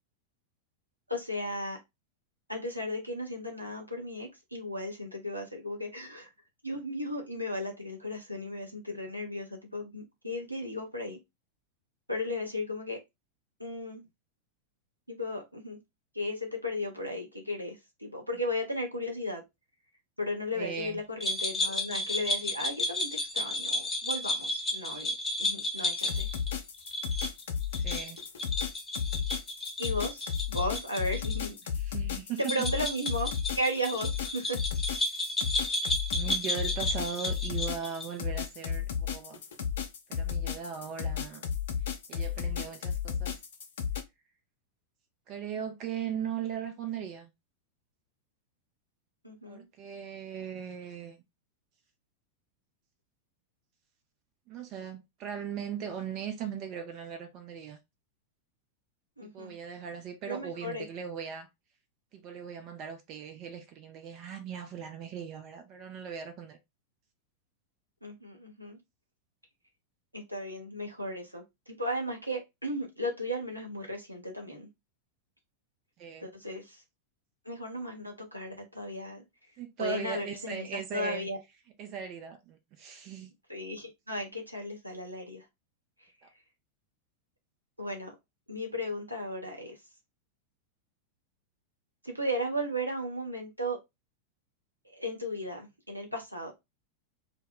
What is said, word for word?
O sea, a pesar de que no siento nada por mi ex, igual siento que va a ser como que, Dios mío, y me va a latir el corazón y me voy a sentir re nerviosa, tipo, mm, ¿qué le digo por ahí? Pero le voy a decir como que, mm, tipo, ujú, ¿qué se te perdió por ahí? ¿Qué querés? Tipo, porque voy a tener curiosidad, pero no le voy a seguir Sí. la corriente, no, no es que le voy a decir, ay, yo también te extraño, volvamos. No, y- ujú, no hay chance. Sí. ¿Y vos? Vos, a ver, te pregunto lo mismo, ¿qué harías vos? Mi yo del pasado iba a volver a ser boba, pero mi yo de ahora, ella aprendió muchas cosas. Creo que no le respondería, Ujú, porque, no sé, realmente, honestamente creo que no le respondería. Tipo, ujú. voy a dejar así, pero Lo mejor obviamente es, que le voy a, tipo, le voy a mandar a ustedes el screen de que, ah, mira, fulano me escribió, ¿verdad? Pero no le voy a responder. ujú, ujú. Está bien, mejor eso. Tipo, además que lo tuyo al menos es muy reciente también. Sí. Entonces, mejor nomás no tocar todavía. Pueden Todavía haber ese, cenizas ese, todavía. esa herida. Sí, no hay que echarle sal a la herida. No. Bueno, mi pregunta ahora es, si pudieras volver a un momento en tu vida, en el pasado,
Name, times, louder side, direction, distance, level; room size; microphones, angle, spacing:
voice 1, 1.1-1.8 2.5-6.3 6.6-11.2 12.1-13.0 13.6-14.0 15.1-15.8 16.1-19.4 20.2-26.3 29.8-31.6 32.4-34.6 49.2-49.6 59.2-59.5 60.3-60.9 68.0-68.8 70.1-74.7 76.2-76.8 77.4-79.2 79.8-81.4 83.5-85.4 87.8-88.1 88.5-89.8 92.0-93.8 94.8-96.5, equal, 90° right, 0.7 m, -35 dB
voice 2, 20.5-21.0 27.8-28.2 31.9-32.5 36.1-39.4 40.1-41.5 42.1-43.4 45.3-47.3 49.5-51.2 54.5-57.8 59.2-61.5 62.1-66.6 76.0-76.3 79.6-81.3 81.8-83.3 86.2-86.3, right 7 dB, 40° right, 0.5 m, -39 dB
sound 1, 21.2-31.4 31.6-31.7 32.4-38.1, left 1 dB, 15° left, 0.8 m, -33 dB
sound 2, 26.0-44.0, left 7 dB, 60° left, 0.5 m, -33 dB
2.1 x 2.1 x 3.6 m
figure-of-eight pair, 90°, 0 cm